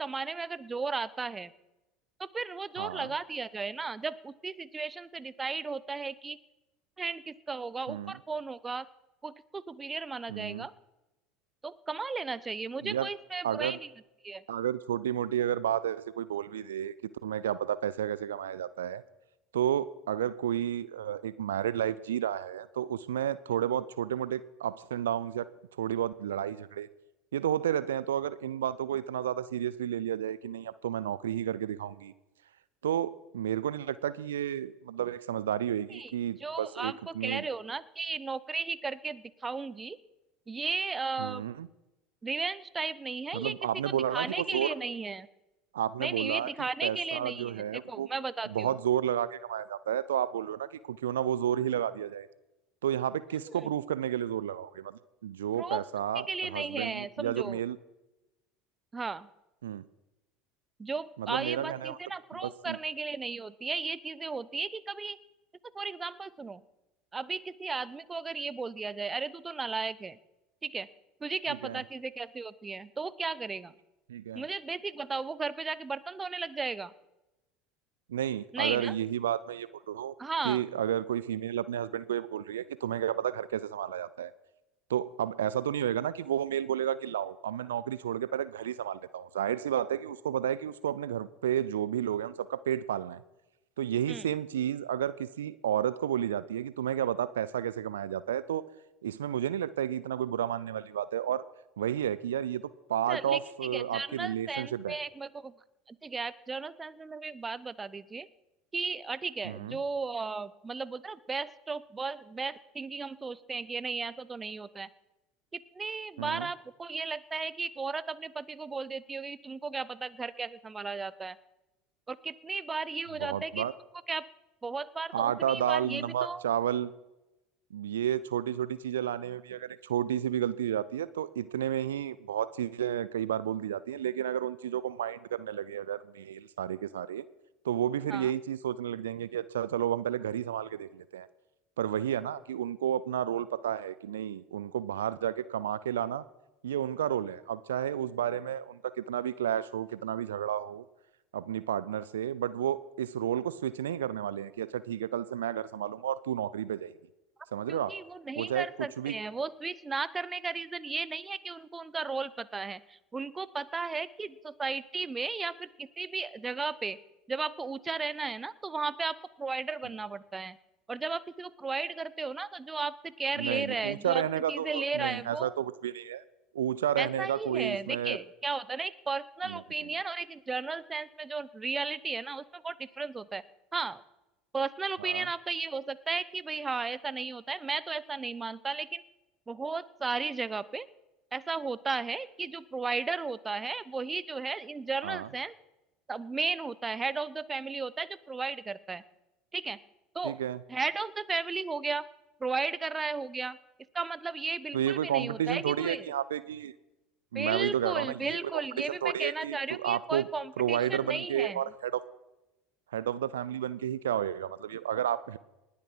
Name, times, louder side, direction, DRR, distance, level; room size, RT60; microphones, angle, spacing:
voice 1, 0.0-1.5 2.2-6.4 7.0-8.8 9.2-10.7 11.6-13.8 14.2-14.4 35.9-36.1 36.4-40.0 40.5-41.5 42.2-43.5 43.9-45.3 46.0-48.7 53.5-53.7 55.5-55.8 56.1-57.6 58.9-59.3 60.8-65.2 65.7-66.6 67.1-70.2 70.6-70.9 71.2-73.7 74.3-76.9 78.5-78.9 80.2-80.6 94.1-94.2 103.1-103.4 103.7-105.5 105.9-108.3 108.7-114.9 115.5-121.4 122.1-123.6 124.1-124.3 124.6-126.4 138.1-138.3 157.7-167.0 167.3-170.6 170.9-174.2 174.5-175.5 177.0-183.4 183.7-184.0 184.5-189.0 189.5-190.9 191.3-195.5 196.1-199.0 199.5-199.8 200.1-200.4 200.7-202.0 202.4-203.6 203.9-206.1 207.3-211.6, right 4 dB, 20° right, 18 dB, 0.7 m, -35 dB
voice 2, 2.8-3.1 7.9-8.2 10.3-10.7 12.8-13.1 13.4-13.8 14.5-16.9 17.2-19.0 19.5-25.5 25.8-26.9 27.3-32.1 32.8-37.5 41.2-41.7 43.3-44.7 45.7-46.5 46.8-48.1 48.5-52.3 52.8-57.8 59.6-59.8 61.2-62.0 62.4-62.8 71.5-71.8 74.1-74.5 78.1-80.1 80.4-84.3 84.9-93.2 93.8-98.6 99.0-101.4 101.8-102.6 102.9-105.0 109.4-109.8 116.2-116.5 123.2-123.7 125.1-126.9 127.7-137.2 137.6-141.3 141.8-146.2 146.6-150.8 151.3-156.9 157.5-157.9 158.4-159.1 173.4-176.2 176.5-178.2 179.5-179.6 185.0-185.3 195.0-195.3 200.2-200.6 204.7-206.7 207.3-210.3 210.6-212.0 212.9-215.4, right 10 dB, 80° right, 18 dB, 0.4 m, -31 dB
19.5 x 8.4 x 6.1 m, 0.98 s
figure-of-eight pair, 70°, 0 cm